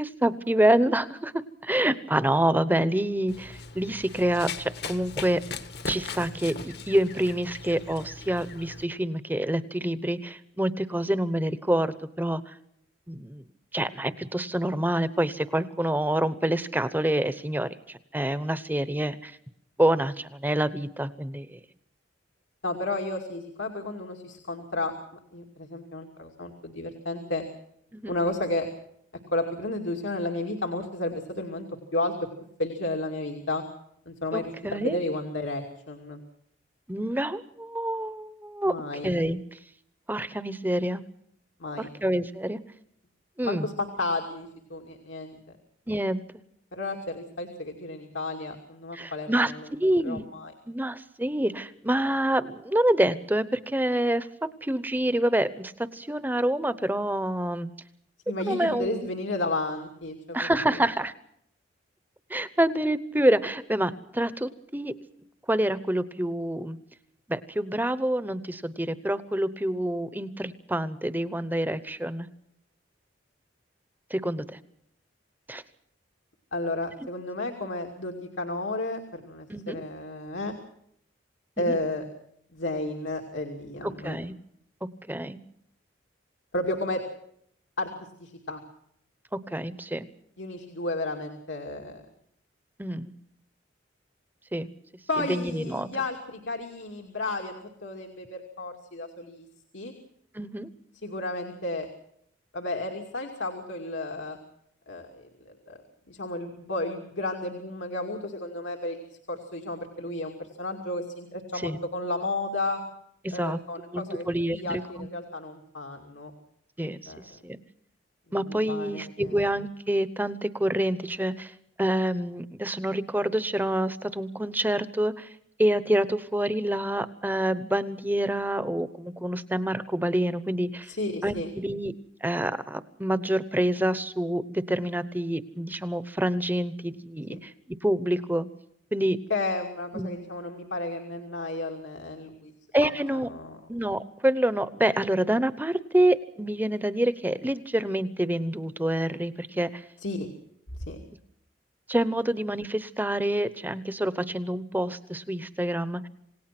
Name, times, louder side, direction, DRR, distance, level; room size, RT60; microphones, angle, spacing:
voice 1, 0.0-1.3 1.6-5.4 5.8-12.5 13.1-13.5 13.7-19.4 19.8-21.6 27.9-28.1 34.3-35.0 36.9-38.7 39.0-39.6 40.1-41.0 41.8-42.6 43.4-43.7 45.9-46.2 48.9-49.5 49.8-50.2 50.7-54.3 54.6-57.7 58.4-59.1 60.3-61.1 62.3-64.9 65.5-66.8 67.3-72.3 74.1-74.6 75.5-75.6 77.0-77.1 79.5-79.8 81.6-81.8 84.0-84.4 85.1-85.4 89.5-90.1 92.8-93.1 94.5-94.7 95.2-95.9 100.3-100.7 111.5-111.8 113.2-113.6 113.9-115.1 116.8-117.1 117.4-117.6 118.3-121.5 121.8-125.3 125.6-130.9 131.2-131.9 132.2-137.5 137.8-138.5 138.9-139.2 139.9-140.1 142.7-143.3 143.7-149.8 151.9-156.1, right 1 dB, 10° right, 14 dB, 0.9 m, -27 dB
Run, 3.3-8.8, left 4 dB, 55° left, 1.5 m, -39 dB
voice 2, 22.6-24.9 25.3-27.4 28.1-28.7 29.3-31.6 31.9-32.1 32.6-33.6 34.1-36.2 38.7-39.1 41.6-41.9 43.5-45.4 46.7-49.7 50.0-50.5 58.3-60.6 76.5-80.5 81.6-82.0 82.5-84.2 86.5-87.0 87.8-87.9 88.2-88.6 90.4-92.1 95.1-99.5 99.7-99.9 101.0-101.9 102.5-104.4 104.9-105.2 105.7-105.8 106.1-112.8 113.3-114.2 114.5-116.3 117.1-117.4 118.3-119.4 130.9-131.5 137.3-137.4 139.3-142.5 142.8-142.9 143.3-143.6 150.0-150.3 150.8-151.0, left 2 dB, 80° left, 2 dB, 2.6 m, -32 dB
28.0 x 18.0 x 6.0 m, 0.71 s
head